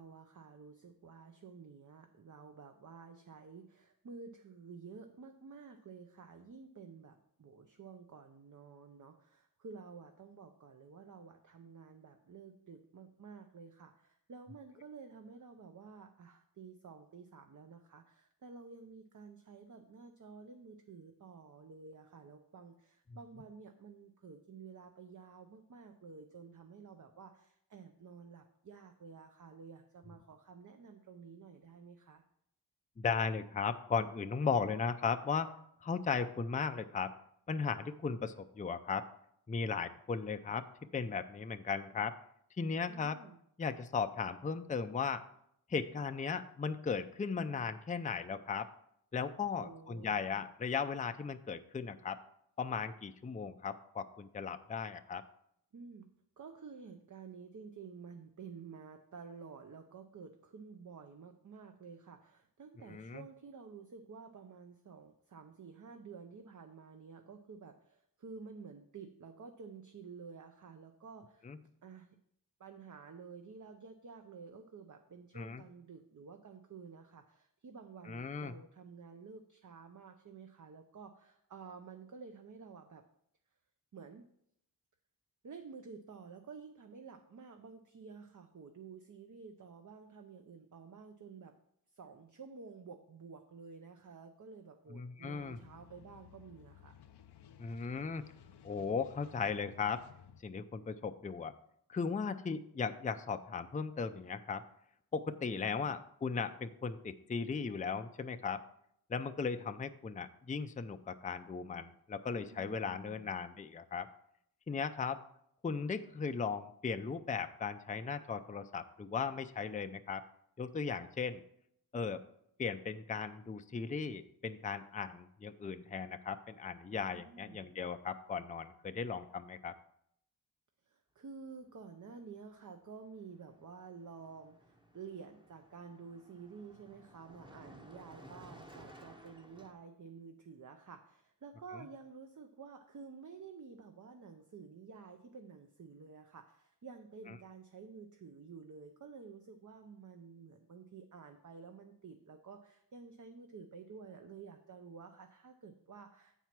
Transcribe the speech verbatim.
เราอะค่ะรู้สึกว่าช่วงนี้เราแบบว่าใช้มือถือเยอะมากๆเลยค่ะยิ่งเป็นแบบโอ้โฮช่วงก่อนนอนเนาะคือเราอะต้องบอกก่อนเลยว่าเราอะทำงานแบบเลิกดึกมากๆเลยค่ะแล้วมันก็เลยทำให้เราแบบว่าอะตีสองตีสามแล้วนะคะแต่เรายังมีการใช้แบบหน้าจอเล่นมือถือต่อเลยอะค่ะแล้วบางบางวันเนี่ยมันเผลอกินเวลาไปยาวมากๆเลยจนทำให้เราแบบว่า แอบนอนหลับยากเลยอะค่ะเลยอยากจะมาขอคำแนะนำตรงนี้หน่อยได้ไหมคะได้เลยครับก่อนอื่นต้องบอกเลยนะครับว่าเข้าใจคุณมากเลยครับปัญหาที่คุณประสบอยู่อะครับมีหลายคนเลยครับที่เป็นแบบนี้เหมือนกันครับทีเนี้ยอืครับมอยากจะสอบถามเพิ่มเติมว่าเหตุการณ์เนี้ยมันเกิดขึ้นมานานแค่ไหนแล้วครับแล้วก็โอ้ส่วนใหญ่อะระยะเวลาที่มันเกิดขึ้นนะครับประมาณกี่ชั่วโมงครับกว่าคุณจะหลับได้อะครับ อืมก็คือเหตุการณ์นี้จริงๆมันเป็นมาตลอดแล้วก็เกิดขึ้นบ่อยมากๆเลยค่ะตั้งอืแต่ช่วงมที่เรารู้สึกว่าประมาณสอง สาม สี่ ห้าเดือนที่ผ่านมาเนี้ยก็คือแบบคือมันเหมือนติดแล้วก็จนชินเลยอะค่ะแล้วก็อืมอาปัญหาเลยที่ลากยากๆเลยก็คือแบบเป็นช่วงอืมกลางดึกหรือว่ากลางคืนน่ะค่ะที่บางวันอืน่ะมเราทำงานเลิกช้ามากใช่ไหมคะแล้วก็ เอ่อมันก็เลยทำให้เราอะแบบเหมือนเล่นมือถือต่อแล้วก็ยิ่งทำให้หลับมากบางทีอะค่ะโอ้โฮดูซีรีส์ต่อบ้างทำอย่างอื่นต่อบ้างจนแบบสองชั่วโมงบวกๆเลยนะคะก็เลยแบบอืโอ้โฮนอนม เช้าไปบ้างก็มีอะค่ะอืมโอ้เข้าใจเลยครับสิ่งที่คุณประสบอยู่อะคือว่าที่อยากอยากสอบถามเพิ่มเติมอย่างเงี้ยครับปกติแล้วอะคุณน่ะเป็นคนติดซีรีส์อยู่แล้วใช่ไหมครับแล้วมันก็เลยทำให้คุณน่ะยิ่งสนุกกับการดูมันแล้วก็เลยใช้เวลาเนิ่นนานไปอีกอะครับทีเนี้ยครับคุณได้เคยลองเปลี่ยนรูปแบบการใช้หน้าจอโทรศัพท์หรือว่าไม่ใช้เลยไหมครับยกตัวอย่างเช่น เอ่อเปลี่ยนเป็นการดูซีรีส์เป็นการอ่านอย่างอื่นแทนนะครับเป็นอ่านนิยายอือย่างเงี้ยอย่างม เดียวอะครับก่อนนอนเคยได้ลองทำไหมครับคือก่อนหน้าเนี้ยค่ะก็มีแบบว่าลองเปลี่ยนจากการดูซีรีส์ใช่ไหมคะมาอ่านนิยายบ้างแต่จะเป็นนิยายในมือถืออะค่ะแล้วก็อือฮึยังรู้สึกว่าคือไม่ได้มีแบบว่าหนังสือนิยายที่เป็นหนังสือเลยอะค่ะยังเป็นอือการใช้มือถืออยู่เลยก็เลยรู้สึกว่ามันเหมือนบางทีอ่านไปแล้วมันติดแล้วก็ยังใช้มือถือไปด้วยอะเลยอยากจะรู้อะค่ะถ้าเกิดว่า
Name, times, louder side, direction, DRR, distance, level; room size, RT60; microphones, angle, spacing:
voice 1, 0.0-32.2 42.9-43.4 49.6-50.4 55.7-56.1 56.4-71.5 71.8-72.2 72.6-83.0 83.9-84.3 85.4-91.6 91.9-97.0 105.4-106.0 112.5-113.4 127.0-127.7 130.9-156.4, right 5 dB, 50° right, 6 dB, 0.7 m, -52 dB
voice 2, 33.0-35.5 35.8-37.1 37.5-39.1 39.5-40.7 40.9-42.2 42.6-43.2 43.6-45.2 45.7-48.7 49.1-52.2 52.6-55.2 62.9-63.2 71.4-71.6 75.3-75.6 78.1-78.5 94.9-95.6 97.6-98.2 98.6-100.0 100.4-101.5 101.9-104.6 105.1-108.6 109.1-114.1 114.7-115.2 115.6-120.2 120.6-121.4 121.9-122.2 122.6-129.8, left 5 dB, 20° left, 9 dB, 0.4 m, -37 dB
sound 1, 95.4-100.4, left 9 dB, 90° left, 0.5 m, -57 dB
Car passing by, 132.2-132.5 132.7-139.7, right 1 dB, 10° right, 0.9 m, -58 dB
8.0 x 4.6 x 5.9 m, 0.73 s
wide cardioid pair, 65°, 39 cm